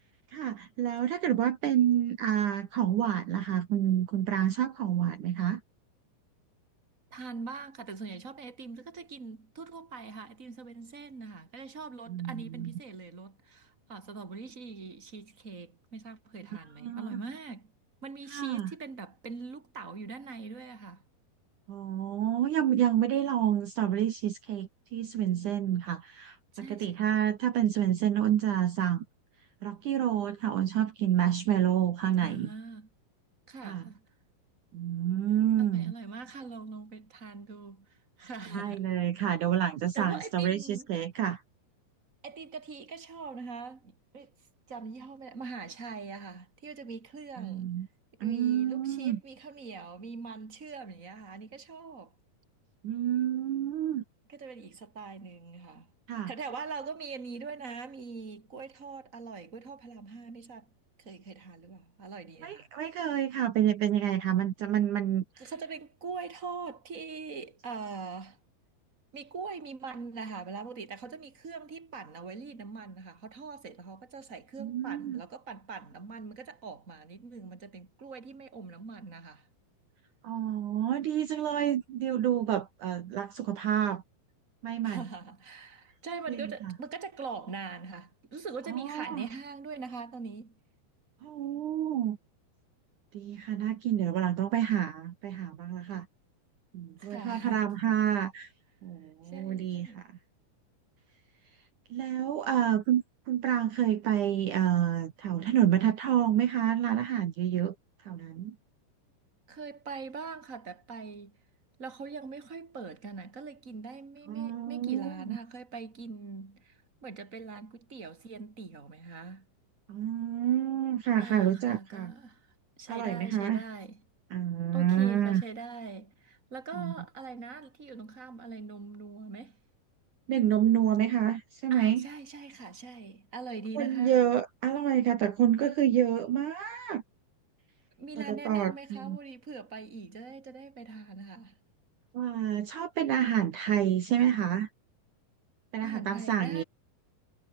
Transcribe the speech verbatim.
ค่ะแล้วถ้าเกิดว่าเป็นอ่าของหวานล่ะคะคุณคุณปรางชอบของหวานไหมคะทานบ้างค่ะแต่ส่วนใหญ่ชอบเป็นไอติมแล้วก็จะกินทั่วๆไปค่ะไอติมสเวนเซ่นนะคะก็จะชอบรสอือันนี้เป็นพิเศษมเลยรสอ่าสตรอเบอรี่ชีชีสเค้กไม่ทราบเคยทานไหมอ๋ออร่อยมากมันมีชีค่ะสที่เป็นแบบเป็นลูกเต๋าอยู่ด้านในด้วยอะค่ะอ๋อยังยังไม่ได้ลองสตรอเบอรี่ชีสเค้กที่สเวนเซนค่ะปใช่ใช่กติถ้าถ้าเป็นสเวนเซนอ้นจะสั่งร็อกกี้โรดค่ะอ้นชอบกินมัชเมลโล่ข้างในอ่าค่ะค่ะค่ะอือร่อยอร่อยมมากค่ะลองลองไปทานดูค่ะ ได้เลยค่ะเดี๋ยววันหลังจะแต่สั่งสตรอเบอพวกไอติม รี่ชีสเค้กค่ะไอติมกะทิก็ชอบนะคะเอ้ยจำยี่ห้อไม่ได้มหาชัยอะค่ะที่มันจะมีเครื่ออืงมอืมีลูกชิม ดมีข้าวเหนียวมีมันเชื่อมอย่างเงี้ยค่ะอันนี้ก็ชอบอืมก็จะเป็นอีกสไตล์หนึ่งค่ะค่ะแต่แต่ว่าเราก็มีอันนี้ด้วยนะมีกล้วยทอดอร่อยกล้วยทอดพระรามห้าไม่ทราบเคยเคยทานหรือเปล่าอร่อยดีไม่นะคะไม่เคยค่ะเป็นเป็นยังไงคะมันจะมันมันคือเขาจะเป็นกล้วยทอดที่เอ่อมีกล้วยมีมันนะคะเวลาปกติแต่เขาจะมีเครื่องที่ปั่นเอาไว้รีดน้ำมันนะคะเขาทอดเสร็จแล้วเขาก็จะใส่เครื่อืองปั่นแล้วก็มปั่นปั่นน้ำมันมันก็จะออกมานิดนึงมันจะเป็นกล้วยที่ไม่อมน้ำมันนะคะอ๋อดีจังเลยดูดูแบบเอ่อรักสุขภาพไม่มันใช่มันดีก็จะมันค่ะก็จะกรอบนานค่ะรู้สึกว่าอ๋จะมีขายในอห้างด้วยนะคะตอนนี้โอ้ดีค่ะน่ากินเดี๋ยววันหลังต้องไปหาไปหาบ้างแล้วค่ะอืมกล้วยค่ะ ทอดพระรามห้าโอ้ ใช่ดีใช่ค่ะแล้วเอ่อคุณคุณปรางเคยไปเอ่อแถวถนนบรรทัดทองไหมคะร้านอาหารเยอะๆแถวนั้นเคยไปบ้างค่ะแต่ไปแล้วเขายังไม่ค่อยเปิดกันอ่ะก็เลยกินได้ไม่อ๋ไม่ไม่กี่อ ร้านนะคะเคยไปกินเหมือนจะเป็นร้านก๋วยเตี๋ยวเซียนเตี๋ยวไหมคะอืมค่ะอ่าค่ะรู้จัค่ะก็กค่ะอใช้ได้ร่อยไหมคะใช้ได้อ่โอเคาค่ะใช้ได้แล้วก็อืมอะไรนะที่อยู่ตรงข้ามอะไรนมนัวไหมหนึ่งนมนัวไหมคะใช่ไหอ่ามใช่ใช่ค่ะใช่อร่อยดีคนนะคะเยอะอร่อยค่ะแต่คนก็คือเยอะมากมีร้านแนะกว่าจะต่อนำไหมคะพอดีเผื่อไปอีกจะได้จะได้ไปทานนะคะว่าชอบเป็นอาหารไทยใช่ไหมคะเป็นอาหารตาอาหารไทยน่ามสั่งนี้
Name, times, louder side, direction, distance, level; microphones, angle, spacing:
voice 1, 0.3-5.6 12.1-12.7 16.8-17.2 18.3-18.7 21.7-29.1 29.6-32.5 33.6-33.8 34.7-35.9 38.5-41.4 47.4-47.9 48.2-49.2 52.8-54.0 56.1-56.3 62.4-65.5 74.6-75.2 80.2-84.0 84.6-85.0 86.4-86.5 88.7-89.3 91.2-92.2 93.1-96.1 96.7-98.5 98.8-100.1 101.9-107.7 108.1-108.6 114.3-115.4 119.9-122.1 122.9-123.6 124.3-125.4 126.8-126.9 130.3-132.1 133.8-137.0 138.2-139.2 142.1-144.7 145.7-146.6, right 11 dB, 60° right, 2.7 m, -28 dB
voice 2, 7.1-17.7 18.0-21.0 26.5-26.9 32.2-32.9 33.5-34.0 35.6-37.9 38.2-38.9 39.9-40.9 42.2-44.3 44.7-47.8 48.2-52.1 54.3-55.9 56.2-60.7 61.0-62.7 65.4-68.4 69.1-79.5 84.8-90.5 97.0-97.8 99.2-100.1 109.5-111.4 111.8-119.4 121.2-122.4 122.8-124.0 124.7-129.6 131.7-134.2 138.0-141.5 145.8-146.6, right 4 dB, 20° right, 3.4 m, -42 dB
omnidirectional pair, 4.3 m